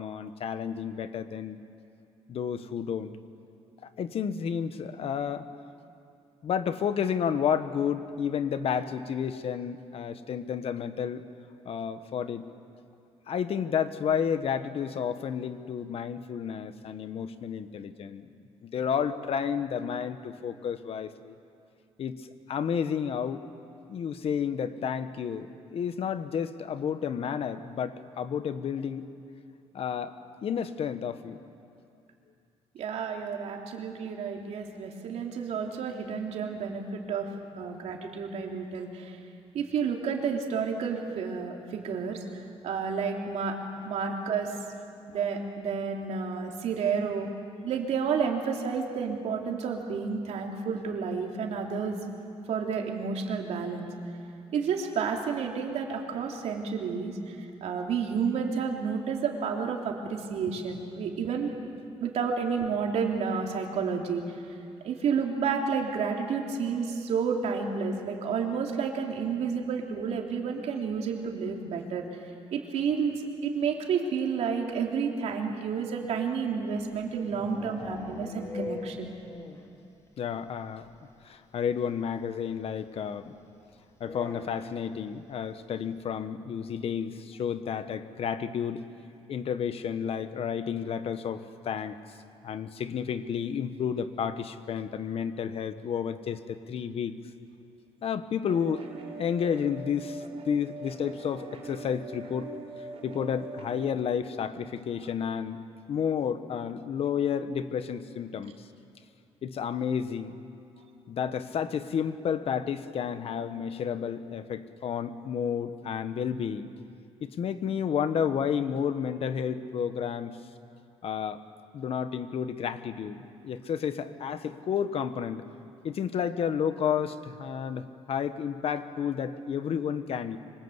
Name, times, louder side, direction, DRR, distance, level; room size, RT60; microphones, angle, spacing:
voice 1, 0.0-1.6 2.3-3.1 3.8-5.4 6.4-11.3 11.6-12.5 13.3-18.3 18.6-21.3 22.0-23.4 23.9-29.1 29.7-31.4 80.2-80.9 81.2-83.3 84.0-88.8 89.3-92.0 92.4-97.2 98.0-98.9 99.2-102.5 103.0-108.5 109.4-110.4 111.1-116.7 117.2-120.4 121.0-121.4 121.7-125.4 125.8-130.4, left 7 dB, 60° left, 11 dB, 1.3 m, -31 dB
voice 2, 32.7-39.2 39.5-43.6 43.8-44.6 45.1-47.3 47.6-52.0 52.5-53.9 54.5-61.5 62.0-64.2 64.8-72.2 72.5-79.1, right 6 dB, 80° right, 1 dB, 3.2 m, -30 dB
sound 1, 76.7-79.8 80.1-80.2 80.5-80.6 80.8-81.0 82.2-82.3 84.0-84.9, left 2 dB, 25° left, 2.7 m, -41 dB
sound 2, 98.5-103.9, right 3 dB, 60° right, 5.0 m, -43 dB
26.5 x 25.0 x 8.2 m, 2.5 s
cardioid pair, 125°, 11 cm